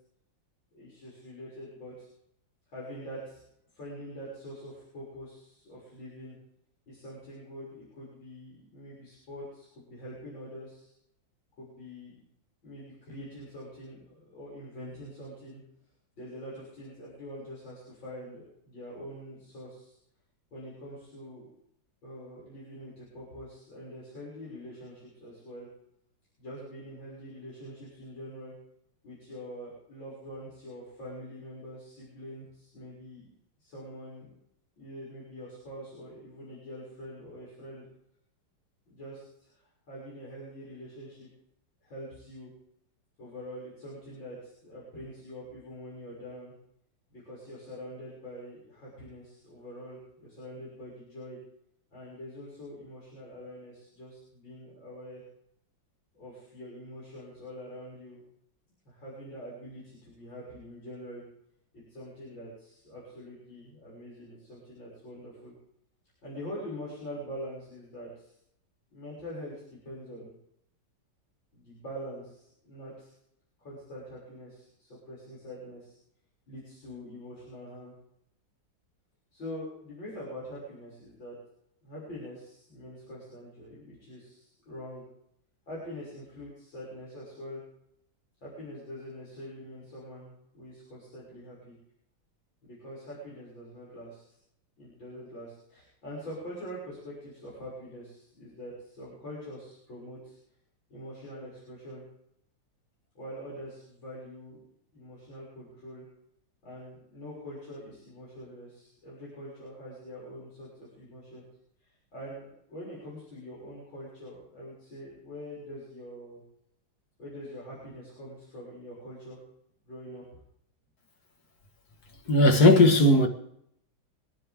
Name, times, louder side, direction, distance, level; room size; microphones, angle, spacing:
voice 1, 0.7-2.1 2.7-3.4 3.7-6.4 6.9-10.9 11.6-12.2 12.6-15.6 16.2-20.0 20.5-21.5 22.0-25.7 26.4-28.5 29.0-33.3 33.6-34.4 34.8-37.9 38.9-41.3 41.8-42.5 43.2-46.5 47.1-51.4 51.9-55.2 56.1-58.2 58.9-61.2 61.7-65.5 66.2-68.3 68.9-70.3 71.5-73.1 73.6-76.0 76.5-77.9 79.3-81.4 81.8-85.1 85.7-87.6 88.4-91.8 92.6-94.4 94.8-100.4 100.9-102.1 103.2-106.0 106.6-111.4 111.8-116.4 117.2-119.4 119.9-120.2, equal, 85° left, 7.2 m, -44 dB
voice 2, 122.3-123.3, left 1 dB, 55° left, 2.1 m, -17 dB
25.0 x 11.0 x 3.6 m
omnidirectional pair, 2.0 m